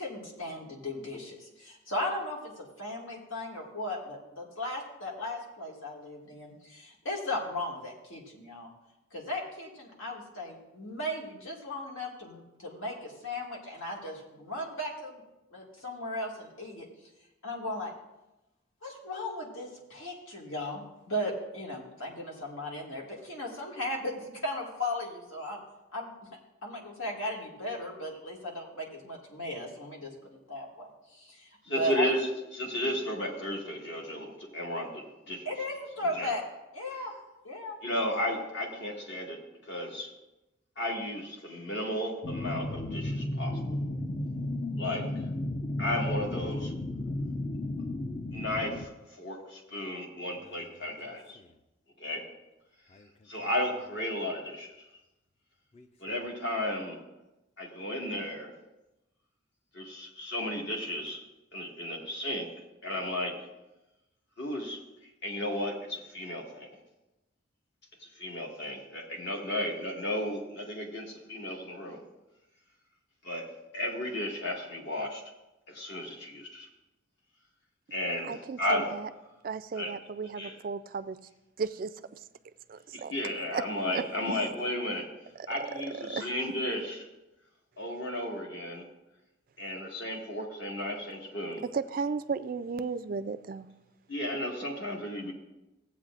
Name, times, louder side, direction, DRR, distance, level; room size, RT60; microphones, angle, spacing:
voice 1, 0.0-8.7 9.1-15.2 15.5-16.9 17.4-17.9 18.8-25.6 25.9-26.1 26.6-31.5 31.8-32.0 35.5-36.4 36.7-37.1 37.4-37.8, left 1 dB, 85° left, -2 dB, 2.0 m, -36 dB
voice 2, 31.7-35.5 36.1-36.3 37.8-40.1 40.8-43.6 44.8-45.3 45.8-46.7 48.3-51.4 52.0-52.2 53.3-54.9 56.0-57.0 57.6-58.5 59.7-61.2 61.5-62.5 62.8-63.4 64.4-64.8 65.2-66.7 68.0-72.0 73.2-73.5 73.7-75.2 75.7-76.7 77.9-78.9 79.8-79.9 80.4-80.5 82.9-85.1 85.5-87.1 87.8-88.9 89.6-91.6 94.1-95.3, left 1 dB, 60° left, -1 dB, 1.7 m, -34 dB
sound 1, 42.2-48.8 50.4-50.6 51.0-51.4 52.9-53.0 53.4-53.9 55.7-56.1, left 1 dB, 30° left, 0.4 m, -34 dB
voice 3, 78.2-79.1 79.4-81.2 81.6-82.2 82.7-83.1 83.5-83.6 83.9-84.0 85.4-85.5 86.0-86.3 91.7-93.7, right 5 dB, 45° right, 13 dB, 0.3 m, -34 dB
15.5 x 8.2 x 2.5 m, 0.97 s
head